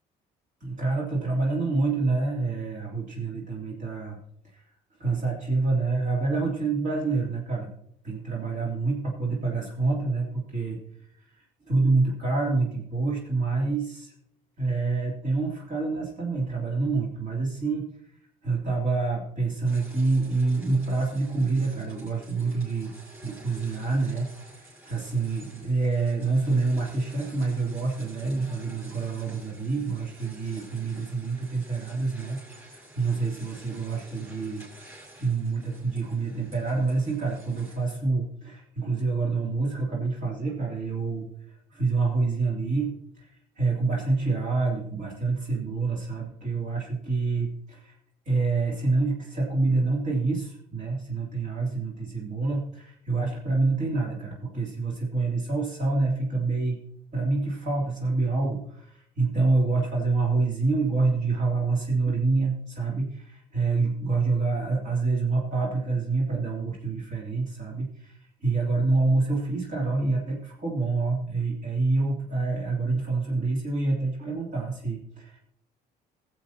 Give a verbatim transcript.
Cara, tô trabalhando muito, né? É, a rotina ali também tá cansativa, né? A velha rotina do brasileiro, né, cara? Tem que trabalhar muito para poder pagar as contas, né? Porque tudo muito caro, muito imposto, mas é, tenho ficado nessa também, trabalhando muito. Mas assim, eu tava pensando aqui em, em prato de comida, cara. Eu gosto muito de, de cozinhar, né? Assim, é, não sou nenhum masterchef, mas eu gosto, né, de fazer uns gororoba ali, gosto de comidas muito temperadas, né? Não sei se você gosta de, de muita de comida temperada, mas assim, cara, quando eu faço, inclusive agora no almoço que eu acabei de fazer, cara, eu fiz um arrozinho ali, é, com bastante alho, com bastante cebola, sabe? Porque eu acho que é, se não, se a comida não tem isso, né? Se não tem alho, se não tem cebola, eu acho que pra mim não tem nada, cara. Porque se você põe ali só o sal, né? Fica meio, pra mim que falta, sabe? Algo. Então eu gosto de fazer um arrozinho e gosto de ralar uma cenourinha, sabe? É, eu gosto de jogar, às vezes, uma pápricazinha pra dar um gostinho diferente, sabe? E agora no almoço eu fiz, cara, ó, e até que ficou bom, ó. E aí eu, é, agora a gente falando sobre isso, eu ia até te perguntar se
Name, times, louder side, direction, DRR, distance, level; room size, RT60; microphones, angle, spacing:
voice 1, 0.6-4.2 4.5-4.6 5.0-7.7 8.0-10.8 11.7-14.1 14.6-17.9 18.4-22.9 23.2-24.3 24.6-41.3 41.7-48.0 48.2-56.8 57.1-75.4, right 3 dB, 50° right, -3 dB, 3.2 m, -27 dB
sound 1, 19.7-38.0, right 1 dB, 15° right, 5.5 m, -50 dB
20.0 x 7.7 x 2.9 m, 0.73 s
cardioid pair, 110°, 17 cm